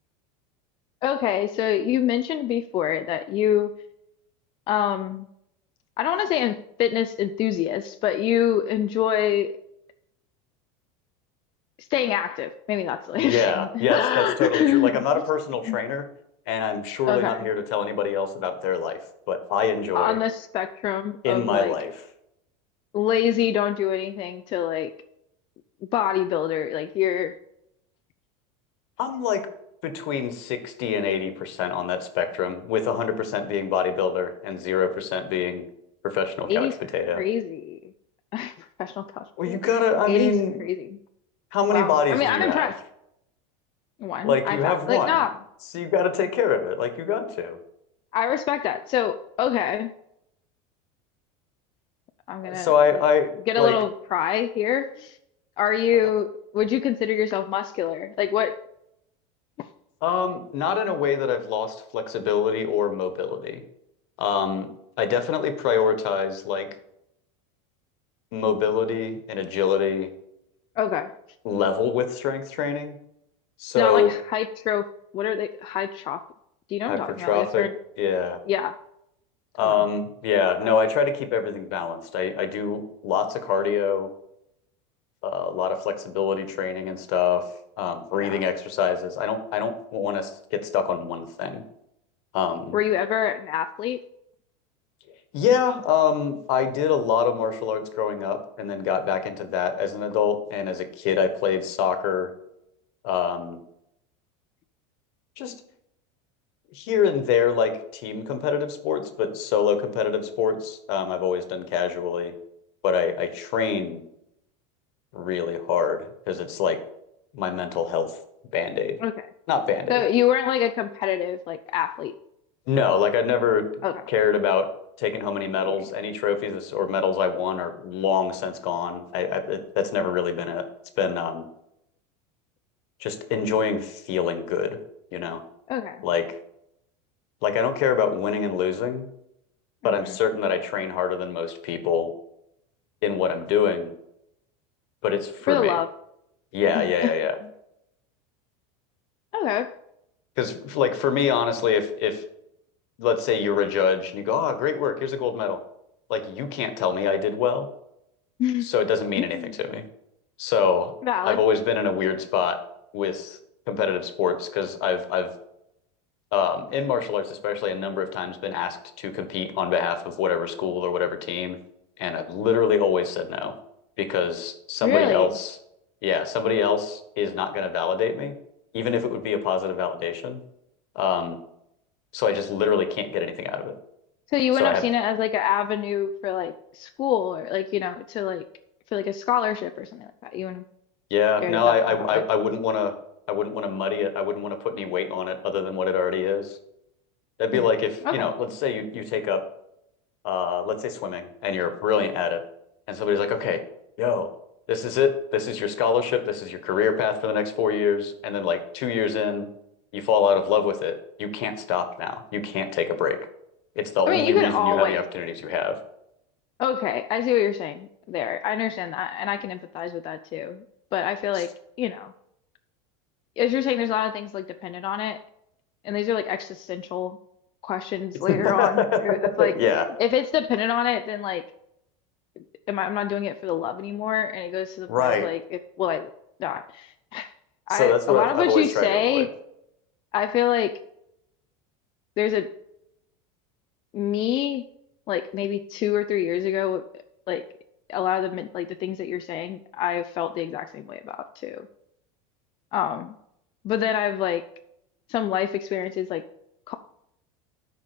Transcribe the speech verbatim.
Okay, so you mentioned before that you, um, I don't want to say a fitness enthusiast, but you enjoy staying active. Maybe that's the way of saying Yeah, yes, that's totally true. Like, I'm not a it. personal trainer, and I'm surely not Okay. here to tell anybody else about their life, but I On enjoy the spectrum in of my like life. lazy, don't do anything to like bodybuilder, like you're I'm like between sixty and eighty percent on that spectrum, with one hundred percent being bodybuilder and zero percent being professional couch eighty's potato. crazy. Professional couch Well, you potato. gotta, I eighty's mean, crazy. how many Wow. I bodies mean, do I'm you impressed. have? One, Like, I you have have like one, nah. so you gotta take care of it. Like, you got to. I respect that. So, okay, I'm gonna So I, I get a little like, pry here. Are you, would you consider yourself muscular? Like what? um, not in a way that I've lost flexibility or mobility. Um, I definitely prioritize like mobility and agility Okay. level with strength training. Not So like hypertroph, what are they? Hypertroph. Do you know what I'm talking about? Like hypertrophic, for, yeah. yeah. Okay. Um, yeah, no, I try to keep everything balanced. I, I do lots of cardio, uh, a lot of flexibility training and stuff, um, breathing Yeah. exercises. I don't I don't want to get stuck on one thing. Were Um, you ever an athlete? yeah, um, I did a lot of martial arts growing up and then got back into that as an adult. And as a kid, I played soccer, um, just here and there, like team competitive sports, but solo competitive sports, um, I've always done casually. But I, I train really hard because it's like my mental health band-aid. Okay. Not So band-aid. you weren't like a competitive like athlete. No, like I never Okay. cared about taking home any medals. Any trophies or medals I won are long since gone. I, I it- that's never really been it. It's been um just enjoying feeling good, you know? Okay. Like like I don't care about winning and losing, but I'm hmm certain that I train harder than most people in what I'm doing, but it's For for the me. love. Yeah, yeah, yeah, yeah. Okay. Because like for me, honestly, if if let's say you're a judge and you go, oh, great work, here's a gold medal. Like you can't tell me I did well, so it doesn't mean anything to me. So I've Valid. always been in a weird spot with competitive sports because I've I've um, in martial arts especially a number of times been asked to compete on behalf of whatever school or whatever team, and I've literally always said no because somebody Really? else, yeah, somebody else is not going to validate me, even if it would be a positive validation. Um, so I just literally can't get anything out of it. So you So wouldn't I have have, seen it as like an avenue for like school or like, you know, to like for like a scholarship or something like that. You wouldn't have yeah, cared no, I, about I, that. I Okay. I wouldn't want to, I wouldn't want to muddy it. I wouldn't want to put any weight on it other than what it already is. That'd be Hmm. like if, you Okay. know, let's say you, you take up, uh, let's say swimming and you're brilliant at it. And somebody's like, okay, yo, this is it. This is your scholarship. This is your career path for the next four years. And then like two years in, you fall out of love with it. You can't stop now. You can't take a break. It's the I mean, only you can reason you have the always. opportunities you have. Okay, I see what you're saying there. I understand that, and I can empathize with that too. But I feel like, you know, as you're saying, there's a lot of things like dependent on it, and these are like existential questions later on too. That's like, Yeah, if it's dependent on it, then like, am I, I'm not doing it for the love anymore, and it goes to the point of right. like, if will I not? So I that's a what lot I've, of I've what you always tried to avoid. say, I feel like there's a me like maybe two or three years ago, like a lot of the min- like the things that you're saying, I felt the exact same way about too. Um, but then I've like some life experiences like ca-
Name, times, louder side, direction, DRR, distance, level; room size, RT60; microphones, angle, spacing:
voice 1, 1.0-3.7 4.7-5.3 6.0-9.5 11.9-15.0 15.7-15.8 17.1-17.5 19.9-21.7 22.9-24.9 25.9-27.4 36.5-36.7 37.1-37.8 38.3-38.5 38.8-39.6 40.1-40.3 40.6-41.0 41.7-42.8 44.0-45.4 48.1-49.9 52.3-53.0 53.5-55.2 55.6-56.3 56.5-58.6 59.6-59.7 70.8-71.2 73.8-76.3 76.7-77.7 78.5-78.8 79.6-79.8 80.4-80.7 88.2-88.4 92.7-94.0 119.0-119.1 119.9-122.1 122.8-122.9 123.8-124.0 125.7-125.8 135.7-136.0 139.8-140.2 145.5-145.9 146.7-147.1 149.3-149.8 158.4-158.7 159.2-159.5 161.0-161.4 174.8-175.4 184.3-188.4 188.9-190.6 191.4-192.2 197.5-197.7 198.0-198.2 214.1-215.0 216.6-220.6 220.9-221.5 221.8-222.1 223.4-225.2 225.8-227.2 227.6-229.5 230.0-231.4 232.7-235.4 235.8-236.1 236.4-237.3 237.7-239.3 240.1-240.8 242.2-242.5 243.9-244.6 245.1-246.8 247.3-247.4 247.9-251.7 252.7-253.2 253.6-254.4 255.1-256.2 256.7-256.8, left 11 dB, 30° left, 9 dB, 0.4 m, -25 dB
voice 2, 13.2-16.1 16.5-19.0 19.3-20.2 21.2-22.0 29.0-29.4 29.8-35.6 36.0-36.7 36.9-37.2 39.4-40.6 41.5-42.7 44.2-45.2 45.7-47.6 52.4-53.3 53.6-53.8 60.0-63.6 64.2-64.7 65.0-66.7 68.3-70.1 71.4-72.9 73.6-74.1 76.9-77.6 78.0-78.4 79.6-84.1 85.2-87.4 87.8-91.6 92.3-92.8 95.3-102.3 103.0-103.6 105.4-105.5 106.7-112.3 112.8-114.0 115.1-116.8 117.3-118.2 118.5-119.0 119.5-120.0 122.7-123.7 124.1-124.7 125.0-130.6 131.0-131.5 133.0-134.8 135.1-135.4 136.0-136.2 137.4-139.1 139.8-142.1 143.0-143.9 145.0-145.7 146.5-147.3 150.4-152.2 153.0-155.6 156.1-157.7 158.6-159.8 160.4-160.9 161.3-162.6 162.9-163.4 163.7-165.3 166.3-171.6 172.0-173.5 174.0-175.6 176.0-178.3 178.7-180.4 180.9-181.4 182.1-183.7 184.6-184.8 191.1-192.9 193.3-196.6 197.4-199.4 200.2-202.4 202.9-203.6 204.0-204.3 204.7-209.5 209.9-210.9 211.2-213.2 213.7-215.8 221.3-221.4 228.3-229.0 229.4-229.9 234.9-235.3 237.7-239.3, left 7 dB, 65° left, 10 dB, 1.4 m, -25 dB
12.5 x 5.2 x 5.1 m, 0.77 s
supercardioid pair, 155°, 16 cm